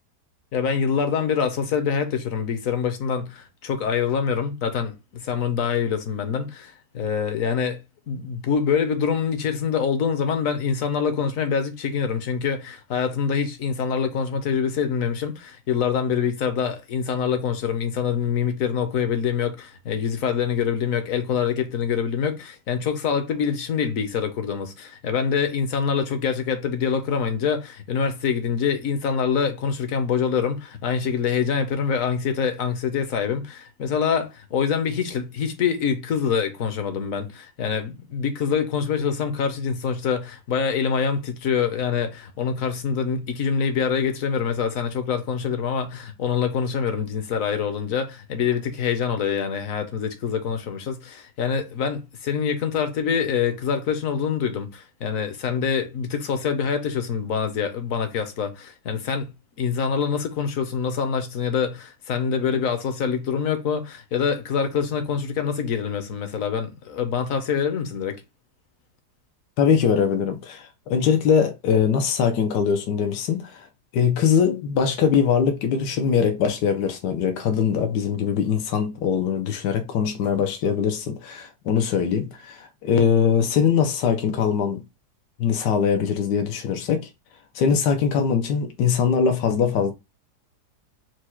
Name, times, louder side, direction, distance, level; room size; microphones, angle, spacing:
voice 1, 0.5-7.8 8.1-59.3 59.6-68.2, left 6 dB, 60° left, 1.1 m, -25 dB
voice 2, 69.6-73.7 73.9-84.8 85.4-87.1 87.5-89.9, left 7 dB, 85° left, 1.3 m, -22 dB
4.7 x 2.3 x 4.3 m
omnidirectional pair, 1.8 m